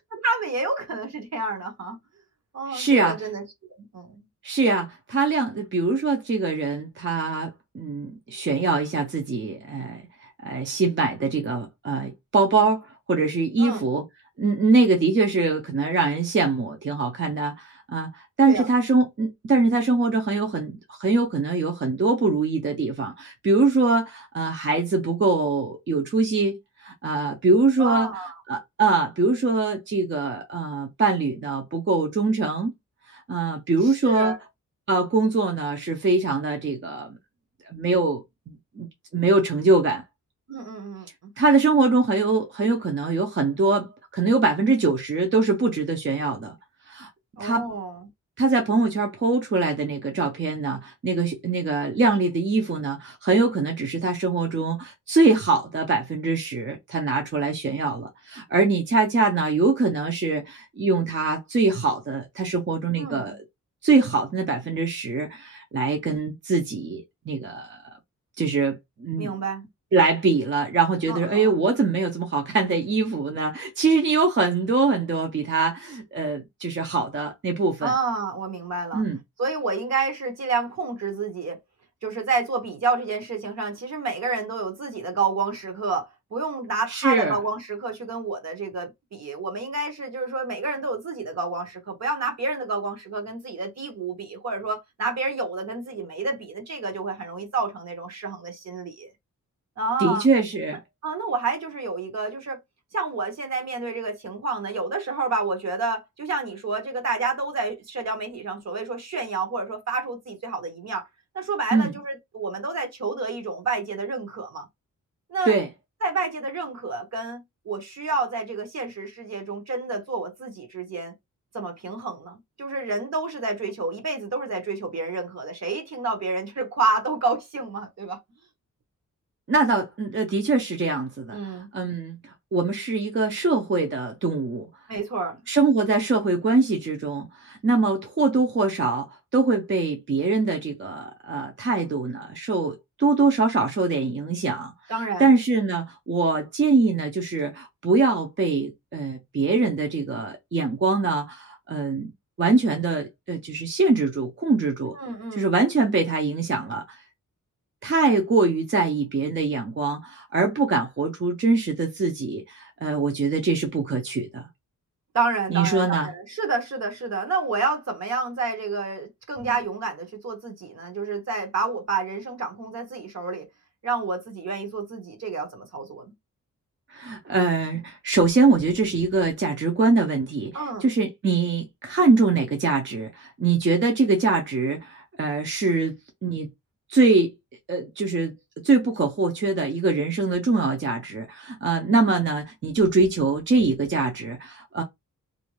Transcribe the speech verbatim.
那他们也有可能是这样儿的哈。哦，这个是啊。真的是，嗯。是呀，他亮比如说这个人他，嗯，炫耀一下自己，呃，呃，新买的这个，呃，包包儿或者是衣嗯。服，嗯，那个的确是可能让人羡慕，挺好看的。啊，但是对呀。他生嗯，但是他生活中很有很很有可能有很多不如意的地方。比如说，呃，孩子不够有出息，呃，比如说哦。呃，呃，比如说这个，呃，伴侣呢不够忠诚。呃，比如说，是。呃，工作呢是非常地这个没有嗯嗯，没有成就感。嗯嗯嗯嗯。他的生活中很有很有可能有很多可能有百分之九十都是不值得炫耀的。他哦。他在朋友圈儿 po 出来的那个照片呢，那个那个靓丽的衣服呢，很有可能只是他生活中最好的百分之十，他拿出来炫耀了。而你恰恰呢，有可能是用他最好的他生活中那嗯。个最好的那百分之十来跟自己那个就是，嗯，明白。来比了，然后觉得说：“哎，嗯嗯。我怎么没有这么好看的衣服呢？”其实你有很多很多比他，呃，就是好的那部分。啊，我明白了。嗯。所以我应该是尽量控制自己，就是在做比较这件事情上，其实每个人都有自己的高光时刻，不用拿他的高是。光时刻去跟我的这个比。我们应该是就是说每个人都有自己的高光时刻，不要拿别人的高光时刻跟自己的低谷比，或者说拿别人有的跟自己没的比，那这个就会很容易造成那种失衡的心理。的啊，确是。那啊，那我还就是有一个就是像我现在面对这个情况呢，有的时候儿吧，我觉得就像你说这个大家都在社交媒体上所谓说炫耀，或者说发出自己最好的一面儿，那说白了就嗯。是我们都在求得一种外界的认可嘛。那对。在外界的认可跟我需要在这个现实世界中真的做我自己之间，怎么平衡呢？就是人都是在追求一辈子都是在追求别人认可的，谁听到别人就是夸都高兴嘛，对吧？那倒嗯，呃，的确是这样子的。嗯。嗯，我们是一个社会的动物，没错儿。生活在社会关系之中，那么或多或少都会被别人的这个，呃，态度呢，受多多少少受点影响。当然。但是呢，我建议呢，就是不要被，呃，别人的这个眼光呢，呃，完全地，呃，就是限制住、控制住，嗯嗯。就是完全被它影响了。太过于在意别人的眼光，而不敢活出真实的自己，呃，我觉得这是不可取的。当然当然你说呢？当然，是的是的是的。那我要怎么样在这个更加勇敢地去做自己呢？就是在把我把人生掌控在自己手里，让我自己愿意做自己，这个要怎么操作呢？呃，首先我觉得这是一个价值观的问题，就嗯。是你看重哪个价值，你觉得这个价值，呃，是你最呃，就是最不可或缺的一个人生的重要价值，呃，那么呢，你就追求这一个价值，呃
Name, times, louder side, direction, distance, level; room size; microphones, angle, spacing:
voice 1, 0.1-2.0 2.5-3.4 3.8-4.3 13.6-13.8 18.4-18.7 27.8-28.4 33.8-34.4 40.5-41.3 47.4-48.1 63.0-63.4 69.2-69.6 71.1-71.6 77.8-79.0 79.4-81.6 82.0-99.1 99.8-100.3 101.0-102.6 102.9-111.1 111.3-114.7 115.3-115.6 116.0-121.1 121.5-128.2 131.3-131.7 134.9-135.4 144.9-145.3 154.8-155.5 165.1-173.5 173.8-176.1 180.5-180.9, right 4 dB, 55° right, 0.9 m, -29 dB
voice 2, 2.7-3.1 4.4-10.0 10.4-14.0 14.4-26.5 26.8-32.7 33.1-34.3 34.9-37.1 37.7-38.2 38.8-40.0 41.4-46.5 46.9-47.1 47.4-47.6 48.4-63.3 63.8-67.8 68.4-69.3 69.9-77.9 78.9-79.2 86.9-87.3 100.0-100.8 111.7-111.9 115.5-115.7 129.5-134.7 135.5-139.1 139.3-144.7 145.2-152.1 152.4-155.0 155.4-157.0 157.8-164.4 165.5-166.1 176.9-186.0 186.2-186.5 186.9-187.3 187.7-188.3 188.6-194.8, right 3 dB, 35° right, 0.5 m, -23 dB
2.5 x 2.2 x 3.0 m
wide cardioid pair, 135°, 32 cm